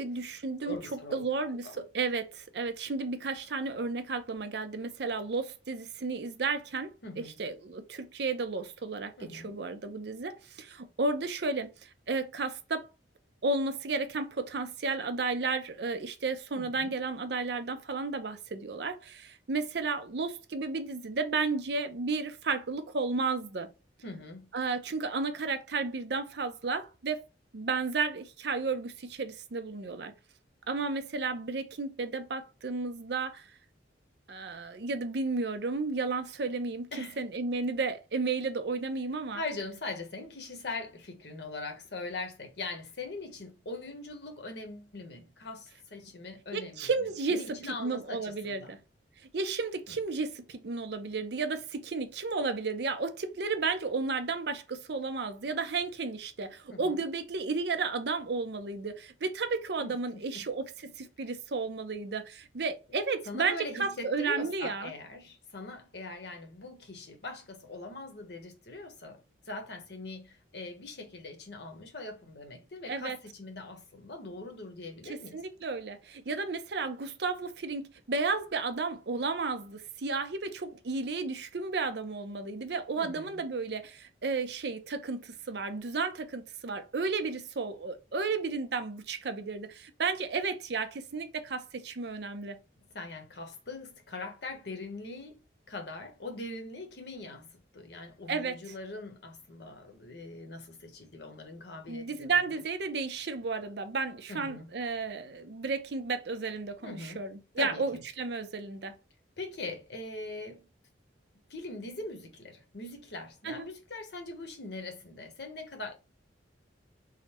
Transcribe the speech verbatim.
Düşündüm, Zor bir çok soru da oldu. zor bir so Evet, evet. Şimdi birkaç tane örnek aklıma geldi. Mesela Lost dizisini izlerken, Hı hı. işte, Türkiye'de Lost olarak Hı hı. geçiyor bu arada bu dizi. Orada şöyle, eee, castta olması gereken potansiyel adaylar, eee, işte, Hı sonradan hı. gelen adaylardan falan da bahsediyorlar. Mesela Lost gibi bir dizide bence bir farklılık olmazdı. Hı hı. Aaa, çünkü ana karakter birden fazla ve benzer hikâye örgüsü içerisinde bulunuyorlar. Ama mesela Breaking Bad'e baktığımızda, aaa, ya da bilmiyorum, yalan söylemeyeyim, kimsenin emeğini de emeğiyle de oynamayayım ama Hayır canım, sadece senin kişisel fikrin olarak söylersek, yani, senin için oyunculuk önemli mi? Cast seçimi ya önemli mi? kim Seni Jesse içine Pinkman alması açısından. olabilirdi? Ya şimdi kim Jesse Pinkman olabilirdi ya da Skinny kim olabilirdi? Ya o tipleri bence onlardan başkası olamazdı ya da Hank enişte. Hı O hı. göbekli iri yarı adam olmalıydı ve tabii ki o adamın eşi obsesif birisi olmalıydı ve evet, Sana bence böyle cast önemli hissettiriyorsa ya. eğer, sana eğer, yani, bu kişi başkası olamazdı dedirtiyorsa zaten seni, eee, bir şekilde içine almış o yapım demektir ve cast Evet. seçimi de aslında doğrudur diyebilir miyiz? Kesinlikle öyle. Ya da mesela Gustavo Fring beyaz bir adam olamazdı. Siyahi ve çok iyiliğe düşkün bir adam olmalıydı ve o Hı adamın hı. da böyle, eee, şey takıntısı var, düzen takıntısı var. Öyle birisi ol öyle birinden bu çıkabilirdi. Bence evet ya, kesinlikle cast seçimi önemli. Sen, yani, cast'ı s karakter derinliği kadar o derinliği kimin yansıttığı, yani, Evet. oyuncuların aslında, eee, nasıl seçildiği ve onların kabiliyeti de Diziden burada. diziye de değişir bu arada. Ben Hı şu an, hı. eee, Breaking Bad özelinde Hı hı. konuşuyorum. Ya, Tabii o ki. üçleme özelinde. Peki, eee, film, dizi müzikleri, müzikler, Hı yani, hı. müzikler sence bu işin neresinde? Seni ne kadar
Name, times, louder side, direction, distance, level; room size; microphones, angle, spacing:
voice 1, 0.0-12.9 13.4-23.7 24.5-27.2 27.5-30.1 30.7-33.5 34.3-39.4 46.5-48.8 49.3-64.9 72.9-73.2 75.0-92.6 98.3-98.6 101.9-109.0 113.4-113.7, right 4 dB, 60° right, 0.6 m, -33 dB
voice 2, 0.6-1.8 7.0-7.4 9.2-9.6 16.6-16.9 24.0-24.5 36.9-37.2 39.3-46.9 47.3-48.7 49.9-50.0 56.7-57.0 59.8-60.5 63.3-75.4 83.0-83.4 92.9-95.4 95.7-102.6 104.3-104.7 106.8-107.2 107.6-108.0 109.4-110.6 111.5-115.9, left 2 dB, 60° left, 1.0 m, -42 dB
3.7 x 2.1 x 4.2 m
head